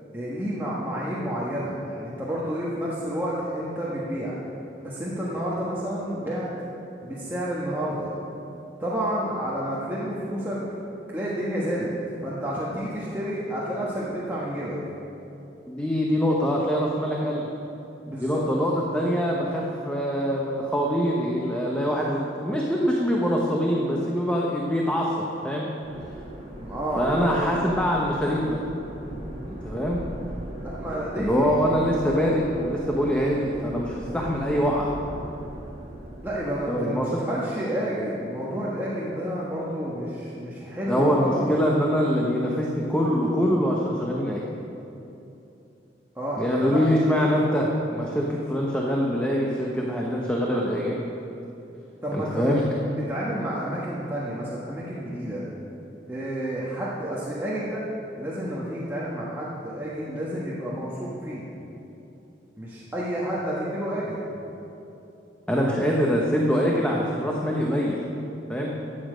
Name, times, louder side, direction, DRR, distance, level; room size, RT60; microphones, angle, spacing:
voice 1, 0.1-4.4 4.8-6.5 7.0-8.1 8.8-10.6 11.1-11.9 12.2-14.8 18.1-18.4 26.6-27.4 29.8-29.9 30.6-31.5 36.2-41.3 46.1-46.4 46.7-46.8 52.0-52.5 53.1-55.4 56.1-57.8 58.2-61.4 62.6-64.2 65.6-65.7, equal, 10° right, -8 dB, 1.4 m, -30 dB
voice 2, 15.7-17.5 18.2-25.1 25.4-25.7 27.0-28.6 29.5-30.0 31.2-34.9 36.7-37.2 40.9-44.4 46.4-51.0 52.1-52.7 65.5-68.0 68.5-68.8, equal, 5° left, -3 dB, 0.9 m, -24 dB
sound 1, 25.8-36.8, right 1 dB, 35° right, 2.3 m, -39 dB
14.5 x 8.8 x 5.1 m, 2.9 s
head